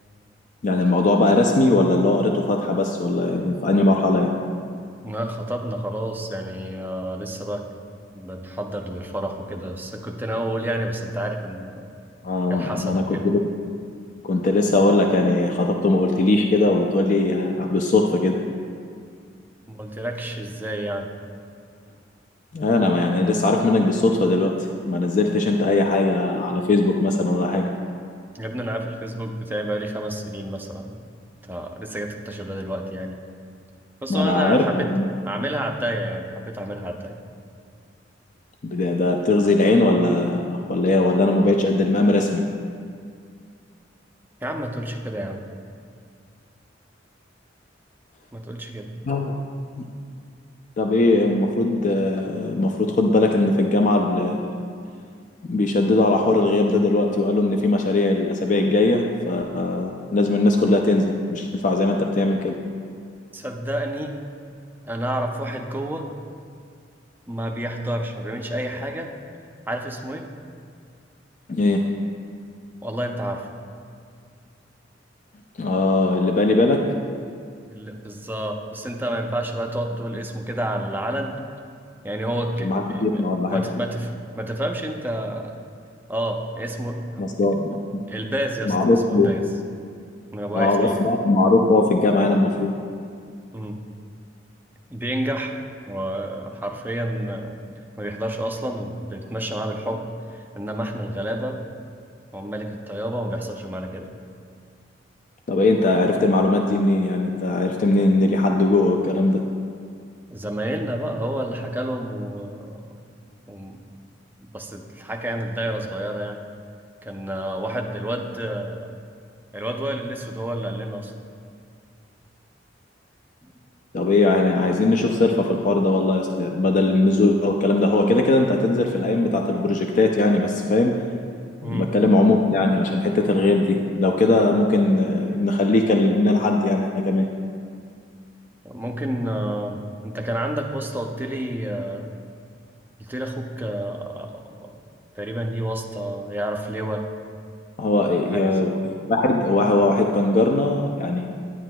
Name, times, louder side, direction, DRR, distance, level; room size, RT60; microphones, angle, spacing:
voice 1, 0.6-4.3 12.2-13.4 14.2-18.4 22.5-27.6 34.1-35.1 38.6-42.4 49.0-49.4 49.8-49.9 50.8-54.4 55.4-62.6 71.5-71.8 75.6-76.8 82.6-83.6 87.2-88.0 88.7-89.3 90.5-92.7 105.5-109.4 123.9-130.9 131.6-137.3 147.8-148.7 149.1-151.3, left 2 dB, 45° left, 2 dB, 0.4 m, -20 dB
voice 2, 5.0-7.6 8.2-11.9 12.5-13.3 19.7-21.1 28.3-31.0 31.5-33.2 34.0-34.9 35.3-37.2 44.4-45.4 48.3-48.9 63.3-64.1 64.8-66.0 67.3-69.1 69.7-70.3 72.8-73.5 77.7-81.4 82.0-85.5 86.1-87.3 88.1-89.4 90.3-91.0 93.5-93.8 94.9-95.5 95.9-97.7 98.0-100.1 100.3-101.6 102.3-104.1 110.3-112.9 113.5-113.8 114.4-116.4 117.0-118.9 119.5-121.1 123.4-123.5 131.6-131.9 138.6-142.1 143.0-144.7 145.2-147.1 148.3-148.6, right 1 dB, 10° right, 2 dB, 0.5 m, -29 dB
9.9 x 9.3 x 2.2 m, 2.2 s
head